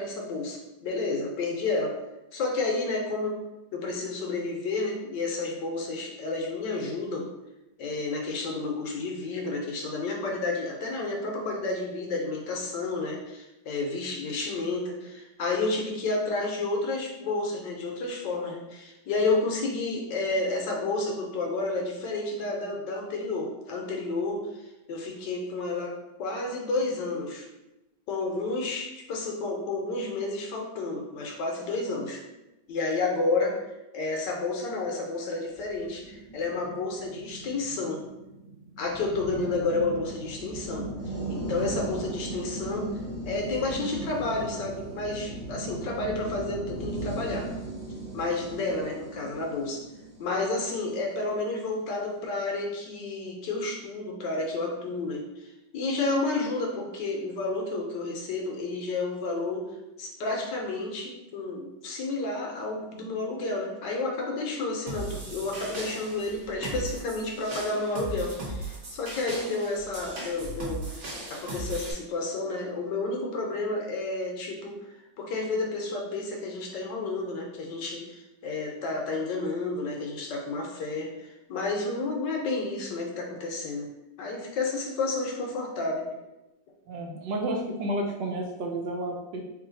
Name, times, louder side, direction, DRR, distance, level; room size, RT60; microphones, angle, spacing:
voice 1, 0.0-1.9 2.3-3.4 3.7-7.3 7.8-24.4 24.9-27.5 28.1-32.2 32.7-38.0 38.8-42.9 43.2-47.5 48.1-49.8 50.2-59.6 60.0-71.0 71.3-74.8 75.2-83.9 84.2-86.1, left 3 dB, 70° left, 0 dB, 1.2 m, -31 dB
sound 1, 35.6-51.1, right 2 dB, 15° left, 1.0 m, -37 dB
sound 2, 64.9-71.9, right 2 dB, 50° right, 0.7 m, -37 dB
voice 2, 86.9-89.4, right 1 dB, 75° right, 0 dB, 1.1 m, -31 dB
3.1 x 2.7 x 3.9 m, 0.97 s
omnidirectional pair, 2.1 m